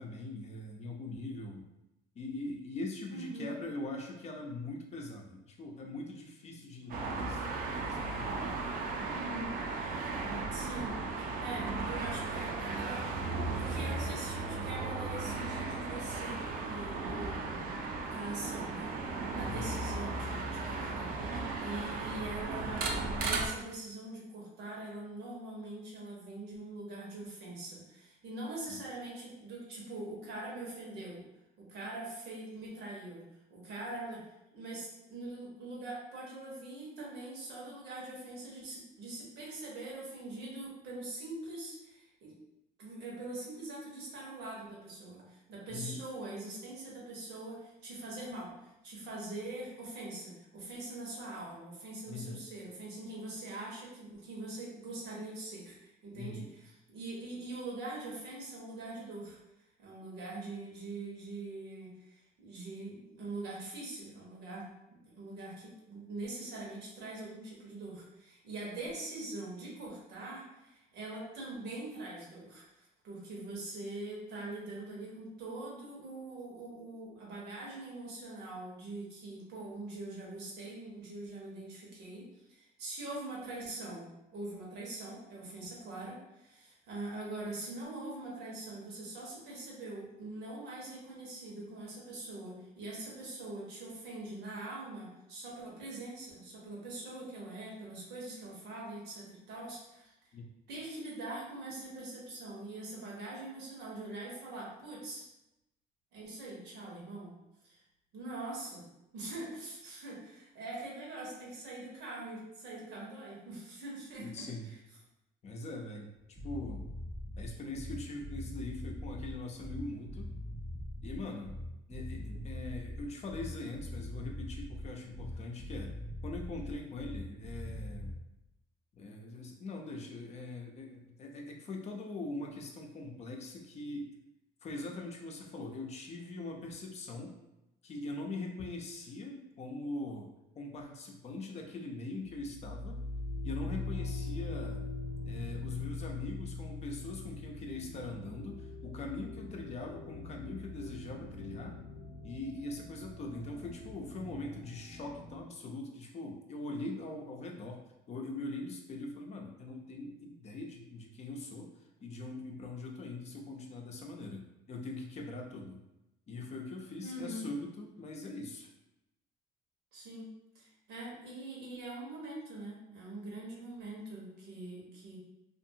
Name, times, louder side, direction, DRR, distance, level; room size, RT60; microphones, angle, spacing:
voice 1, 0.0-1.7 2.2-7.6 7.9-8.3 19.5-19.8 28.7-28.8 45.7-46.0 52.1-52.4 56.1-56.5 100.3-100.4 114.2-114.7 115.4-116.1 116.4-116.8 117.4-120.3 121.0-121.5 121.9-125.9 126.2-128.1 128.9-134.1 134.6-137.3 137.8-140.3 140.5-143.0 143.4-144.8 145.2-151.8 152.2-161.7 162.0-165.8 166.3-168.7, left 2 dB, 40° left, 2 dB, 0.5 m, -42 dB
voice 2, 3.1-3.5 9.1-9.5 10.5-11.0 11.4-13.1 13.4-17.6 18.1-18.9 19.3-31.2 31.6-34.3 34.5-42.3 42.8-59.4 59.8-100.1 100.7-105.2 106.1-107.3 107.6-107.8 108.1-108.9 109.1-114.7 122.2-122.4 167.0-167.4 169.9-170.3 170.5-175.2, right 2 dB, 80° right, -3 dB, 1.0 m, -43 dB
sound 1, 6.9-23.5, right 3 dB, 60° right, 0.5 m, -36 dB
sound 2, 116.4-128.2, left 1 dB, 15° right, 0.6 m, -42 dB
sound 3, 142.3-155.4, left 3 dB, 85° left, 0.7 m, -42 dB
2.6 x 2.5 x 2.7 m, 0.90 s
cardioid pair, 110°, 17 cm